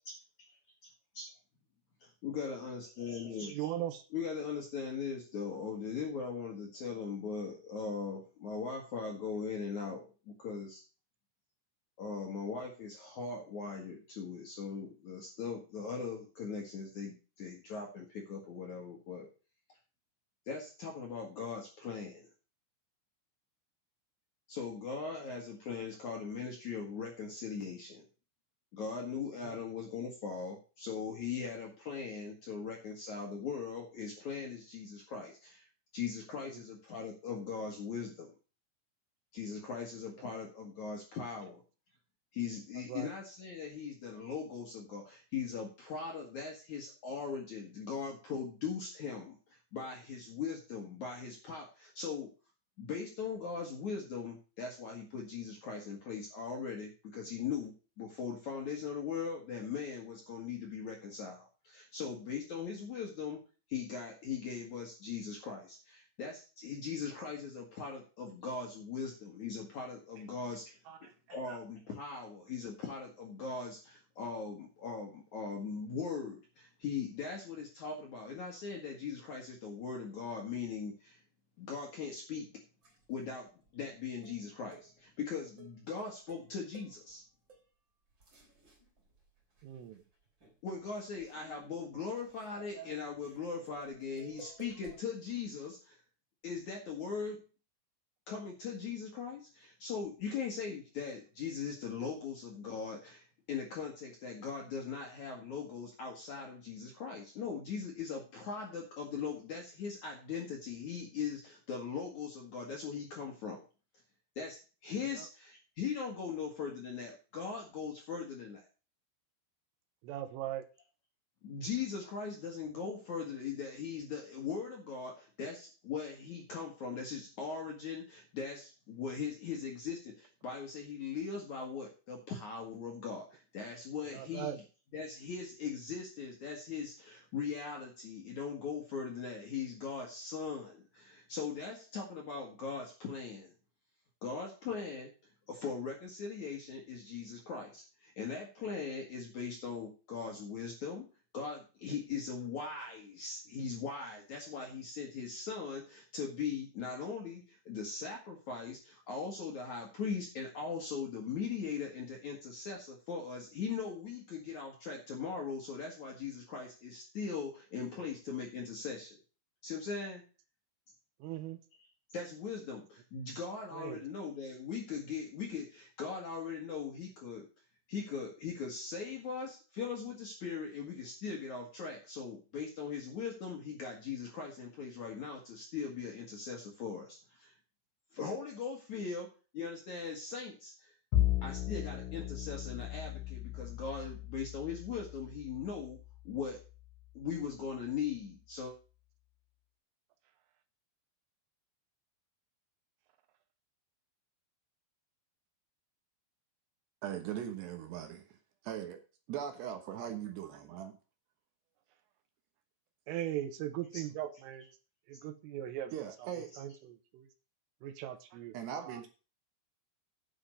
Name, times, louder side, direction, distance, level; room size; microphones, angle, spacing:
voice 1, 2.0-3.7 4.1-10.8 12.0-19.3 20.5-22.3 24.5-28.0 28.7-35.7 35.9-38.3 39.3-41.6 42.3-52.3 52.8-63.4 63.7-70.8 71.3-81.2 81.6-82.5 83.1-87.2 90.6-96.0 96.4-97.4 98.3-113.6 114.4-118.7 121.4-134.7 134.9-143.5 144.2-145.1 145.5-151.1 151.3-169.2 169.6-170.2 172.1-177.4 177.9-187.5 188.1-189.3 189.5-190.9 191.4-196.0 196.2-196.6 197.1-198.7 213.9-214.0 214.3-214.4 216.4-216.6, left 5 dB, 60° left, 2.0 m, -40 dB
voice 2, 3.4-4.0 29.4-29.7 36.5-36.6 42.9-43.1 89.6-90.0 115.2-115.3 120.0-120.7 134.1-134.6 171.2-171.6 173.7-174.0 213.1-214.7 215.1-216.3 216.6-217.3 217.8-219.0, right 12 dB, 90° right, 3.6 m, -39 dB
voice 3, 70.9-71.6 207.0-208.4 208.6-209.0 209.3-211.0 215.9-216.5 218.5-219.1, right 9 dB, 70° right, 2.9 m, -40 dB
sound 1, 82.8-83.1 83.7-83.8 84.2-84.4 84.7-84.9 85.6-87.1 87.5-87.6 88.1-90.0 90.3-95.0, right 4 dB, 25° right, 3.3 m, -54 dB
Bowed string instrument, 191.1-197.6, left 13 dB, 85° left, 3.6 m, -36 dB
9.6 x 6.3 x 6.4 m
omnidirectional pair, 5.8 m